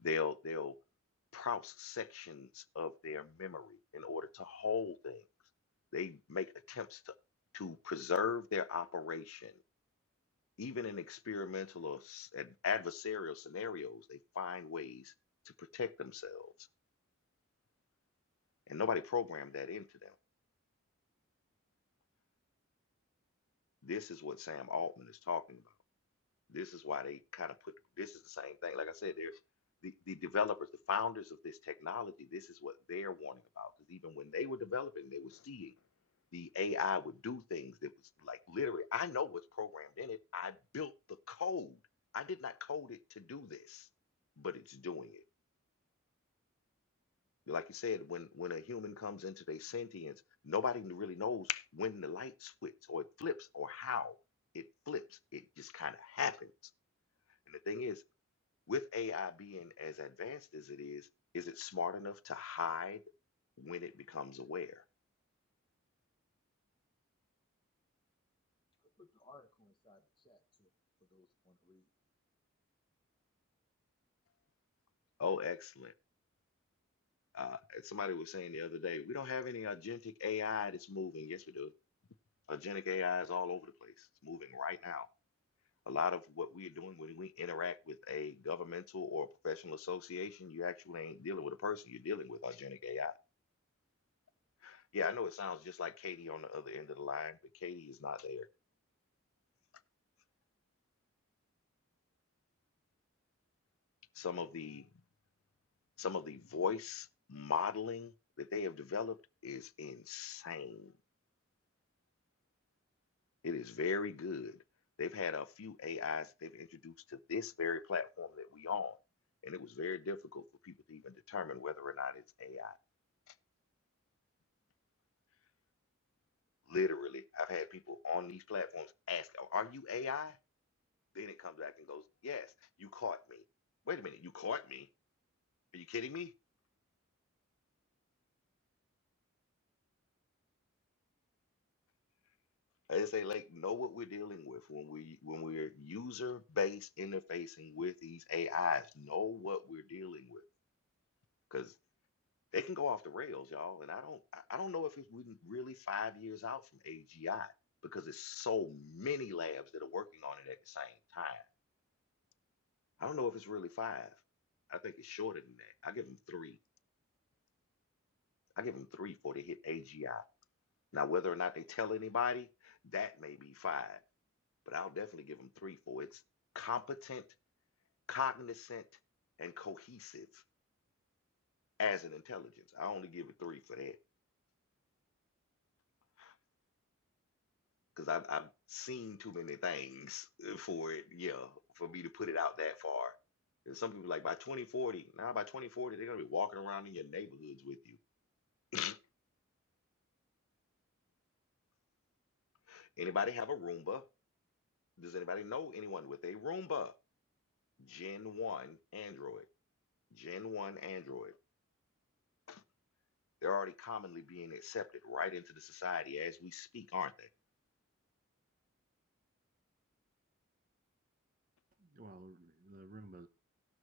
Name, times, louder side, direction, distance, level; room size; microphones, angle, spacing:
voice 1, 0.0-0.8 1.3-5.2 5.9-7.1 7.5-9.6 10.6-15.1 15.7-16.5 18.7-20.1 23.8-25.6 26.5-29.4 29.8-35.7 36.3-37.9 38.2-41.8 42.1-43.9 44.4-45.2 47.5-54.2 54.5-56.5 57.5-58.0 58.7-61.1 61.3-63.0 63.6-64.8 75.2-75.9 77.3-81.7 82.5-85.1 85.9-93.1 94.6-98.5 104.2-104.9 106.0-108.1 108.4-109.2 109.4-110.9 113.4-114.6 115.0-119.0 119.4-122.8 126.7-130.4 131.1-132.5 132.8-133.4 133.9-134.9 135.7-136.3 142.9-150.4 151.5-151.7 152.5-157.5 157.9-161.4 163.0-164.1 164.7-166.6 168.6-170.3 170.9-174.0 174.7-176.2 176.5-177.3 178.1-178.8 179.4-180.3 181.8-184.0 186.2-186.3 188.0-193.2 193.7-198.0 198.7-199.0 202.7-204.0 205.0-206.9 207.8-209.5 210.2-211.3 212.5-212.6 213.4-217.3, left 6 dB, 80° left, 0.6 m, -39 dB
voice 2, 68.8-70.7 71.1-71.9, left 2 dB, 20° left, 0.9 m, -63 dB
voice 3, 221.8-223.3, right 2 dB, 40° right, 0.8 m, -53 dB
18.5 x 6.3 x 3.0 m
head